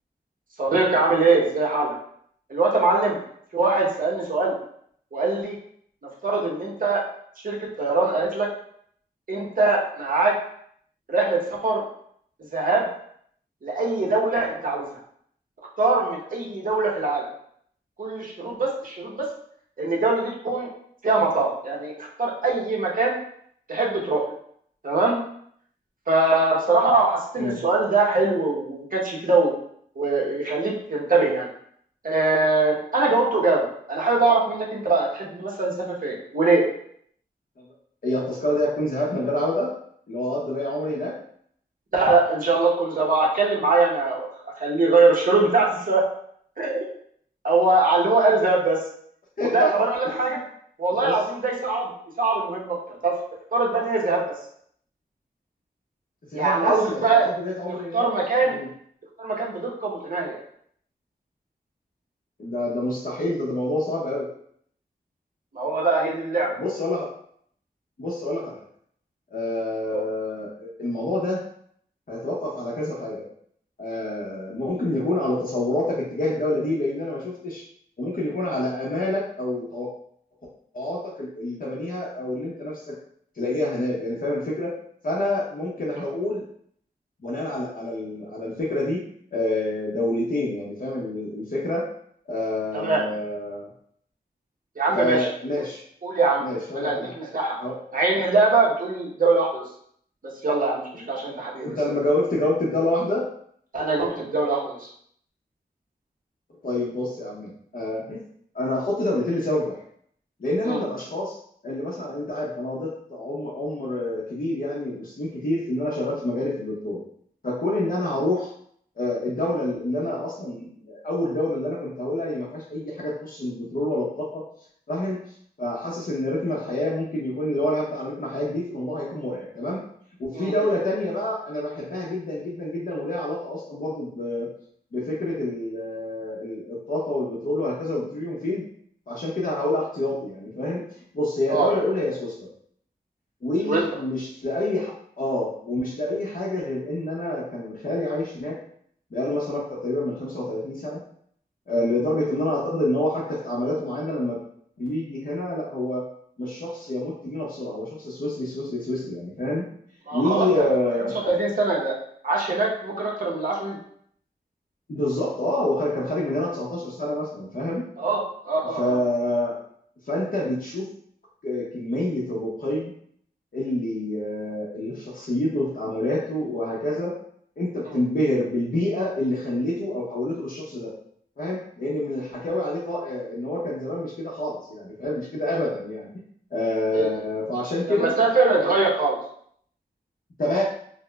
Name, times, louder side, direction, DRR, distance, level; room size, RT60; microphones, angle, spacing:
voice 1, 0.6-1.9 2.5-3.2 3.5-4.6 5.1-5.6 6.2-7.0 7.4-8.5 9.3-10.3 11.1-11.8 12.5-12.9 13.6-15.0 15.8-17.3 18.0-19.3 19.8-20.7 21.0-23.1 23.7-24.2 24.8-25.2 26.1-29.5 30.0-31.5 32.0-36.6 41.9-44.3 44.6-46.0 46.6-46.9 47.4-48.8 49.4-50.4 50.8-51.9 52.2-52.8 53.0-53.1 53.5-54.2 56.3-57.3 57.9-58.6 59.2-60.4 65.5-66.5 69.9-70.0 86.0-86.1 92.7-93.0 94.8-95.3 96.0-96.4 96.7-97.6 97.9-99.6 100.2-101.8 103.7-104.9 110.6-110.8 130.3-130.5 141.5-141.7 143.6-143.8 160.1-160.8 161.3-161.9 162.2-163.8 168.0-169.0 177.9-178.0 186.9-187.2 188.0-189.2, right 3 dB, 55° right, -3 dB, 0.8 m, -22 dB
voice 2, 38.0-39.7 40.1-41.1 49.4-49.7 50.0-50.4 50.9-51.2 56.3-58.1 58.4-58.7 62.4-64.3 66.6-67.1 68.0-68.6 69.3-71.4 72.1-73.3 73.8-77.6 78.0-79.9 80.7-83.0 83.4-84.7 85.0-86.4 87.2-89.0 89.3-91.9 92.3-93.7 94.9-95.8 96.4-97.1 97.6-97.7 100.9-103.3 106.6-108.2 108.5-109.8 110.4-111.4 111.6-117.0 117.4-118.5 119.0-124.4 124.9-125.2 125.6-129.8 130.2-134.5 134.9-138.6 139.1-140.8 141.1-142.5 143.4-148.6 149.1-151.0 151.7-154.4 154.8-156.0 156.4-159.6 160.1-161.1 164.9-167.8 168.7-169.6 170.0-170.9 171.4-172.9 173.5-177.1 177.6-180.9 181.4-186.1 186.5-188.1 190.4-190.6, left 1 dB, 55° left, -5 dB, 0.7 m, -27 dB
4.9 x 2.1 x 2.2 m, 0.64 s
wide cardioid pair, 95°, 17 cm